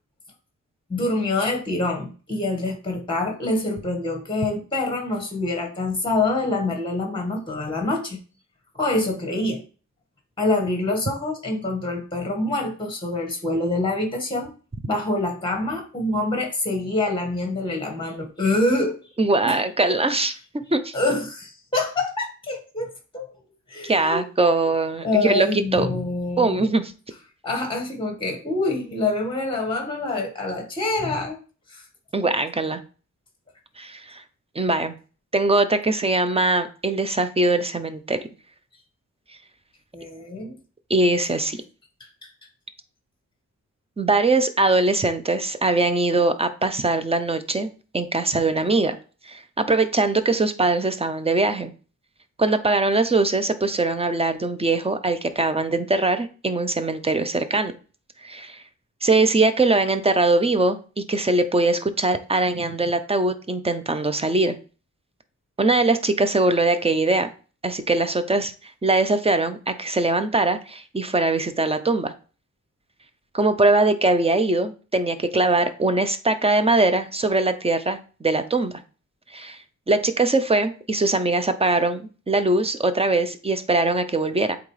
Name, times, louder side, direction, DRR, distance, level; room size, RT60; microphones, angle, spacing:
voice 1, 0.9-8.2 8.7-9.6 10.4-14.5 14.9-19.0 19.4-19.5 19.9-20.0 20.9-23.3 23.7-24.2 25.0-26.6 27.4-31.4 31.7-31.8 39.9-40.5 42.2-42.3, left 2 dB, 15° left, 2 dB, 1.7 m, -25 dB
voice 2, 19.2-20.3 20.7-20.9 23.8-25.5 25.7-25.9 26.4-26.9 32.1-32.8 33.8-34.2 34.5-34.9 35.3-38.2 40.9-41.6 44.0-48.9 49.2-51.7 52.4-57.7 58.2-58.6 59.0-64.6 65.6-67.3 67.6-72.1 73.3-78.8 79.3-79.6 79.9-84.6, right 2 dB, 20° right, 10 dB, 0.7 m, -21 dB
8.1 x 3.6 x 3.3 m, 0.37 s
wide cardioid pair, 90°, 31 cm